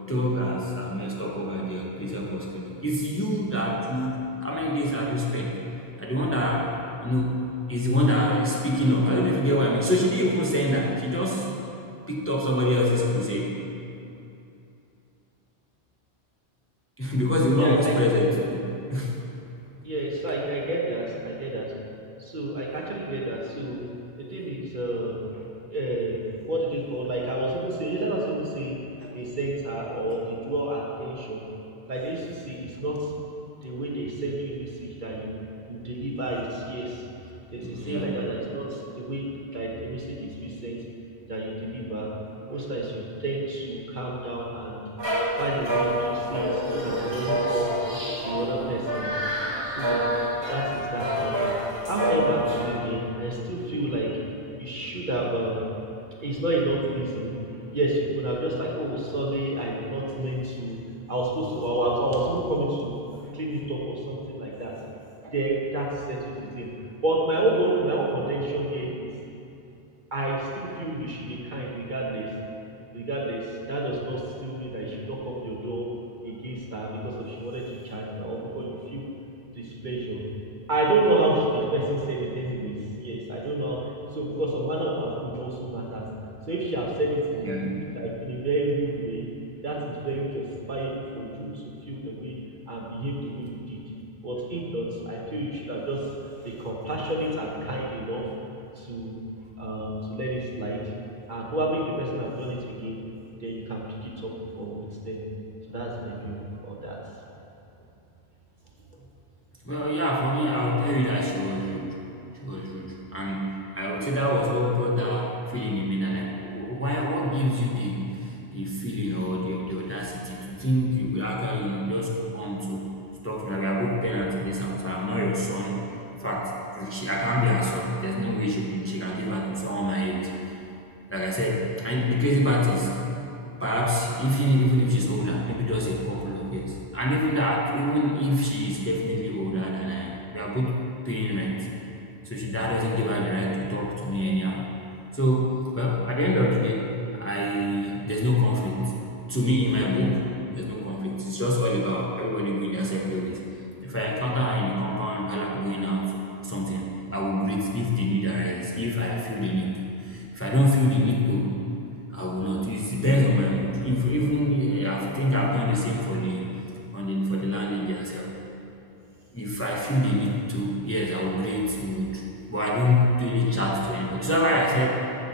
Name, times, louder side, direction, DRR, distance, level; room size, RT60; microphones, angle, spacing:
voice 1, 0.1-5.5 6.0-6.6 7.0-7.4 7.7-11.5 12.1-13.5 17.0-19.2 29.0-29.1 37.6-38.2 87.4-87.8 109.6-112.0 112.4-122.9 123.2-125.8 126.1-130.2 131.1-132.9 133.6-141.7 142.2-144.6 145.1-146.9 147.1-148.9 149.3-153.4 153.8-156.0 156.4-161.5 162.1-166.4 166.9-168.3 169.3-172.2 172.5-174.9, left 1 dB, 10° left, -3 dB, 1.0 m, -26 dB
voice 2, 17.5-17.9 19.8-21.7 22.2-25.4 25.7-28.8 29.1-31.5 31.9-33.1 33.6-37.0 37.5-40.8 41.3-42.1 42.5-44.8 45.4-47.8 48.2-49.1 49.6-50.2 50.5-51.5 51.9-54.2 54.6-55.6 56.2-57.4 57.7-60.8 61.1-63.0 63.3-64.7 65.2-66.7 67.0-69.1 70.1-72.3 72.9-76.0 76.2-79.1 79.5-80.2 80.7-86.1 86.5-89.2 89.6-92.4 92.7-93.8 94.2-96.1 96.4-98.3 98.8-99.2 99.6-100.9 101.3-103.0 103.4-105.2 105.7-107.0 169.5-169.6, right 1 dB, 45° right, -2 dB, 1.3 m, -29 dB
sound 1, 45.0-52.8, equal, 25° right, 1.4 m, -27 dB
14.0 x 6.3 x 4.2 m, 2.8 s
omnidirectional pair, 1.1 m